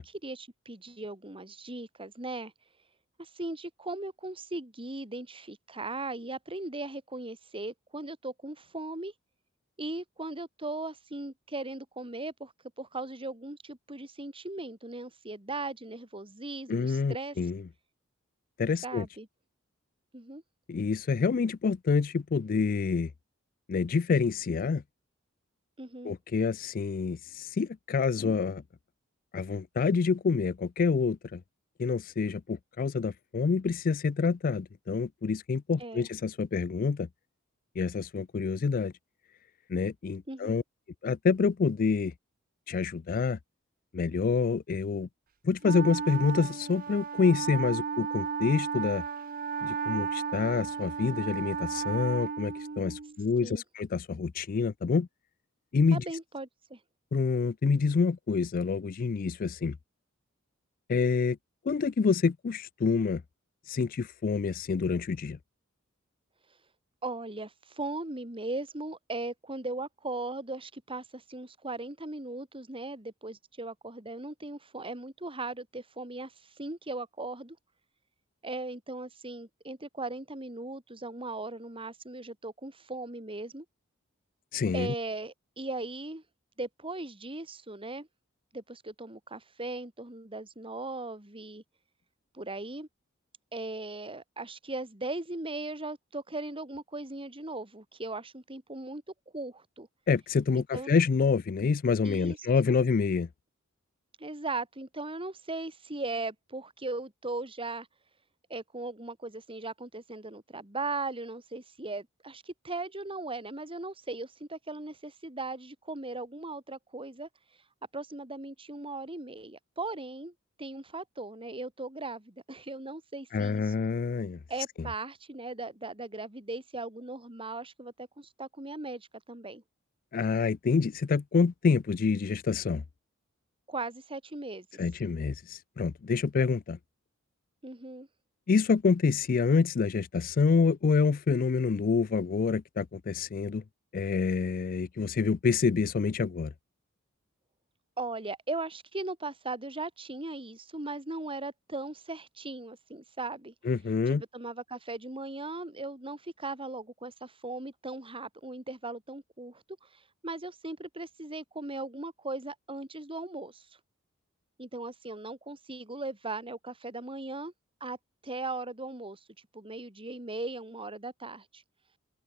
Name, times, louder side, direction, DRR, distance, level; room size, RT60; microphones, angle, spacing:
voice 1, 0.0-2.5 3.2-9.1 9.8-12.5 12.8-17.4 18.8-19.3 20.1-20.4 25.8-26.1 35.8-36.1 40.3-40.5 53.4-53.6 55.9-56.8 67.0-77.6 78.4-83.6 84.7-86.2 86.6-88.1 88.5-91.6 92.3-92.9 93.5-99.0 99.3-99.9 100.5-101.0 102.0-102.8 104.2-107.9 108.5-117.3 117.9-120.3 120.6-123.7 124.5-129.6 133.7-134.7 137.6-138.1 148.0-153.5 154.1-163.6 164.6-167.5 167.8-168.0 168.2-169.2 169.5-171.6, right 2 dB, 25° right, 3.1 m, -38 dB
voice 2, 16.7-17.6 18.6-19.1 20.7-23.1 23.7-24.8 26.0-28.6 29.3-31.4 31.8-37.1 37.8-38.9 39.7-40.6 41.0-42.1 42.7-43.4 43.9-45.1 45.4-49.0 49.6-55.1 55.7-56.0 57.1-59.8 60.9-61.4 61.7-63.2 63.7-65.4 84.5-84.9 100.1-103.3 123.3-124.4 130.1-132.8 134.8-136.8 138.5-143.6 143.9-146.5 153.6-154.2, left 5 dB, 45° left, 0.4 m, -27 dB
Wind instrument woodwind instrument, 45.6-53.2, right 6 dB, 45° right, 0.7 m, -34 dB
open air
head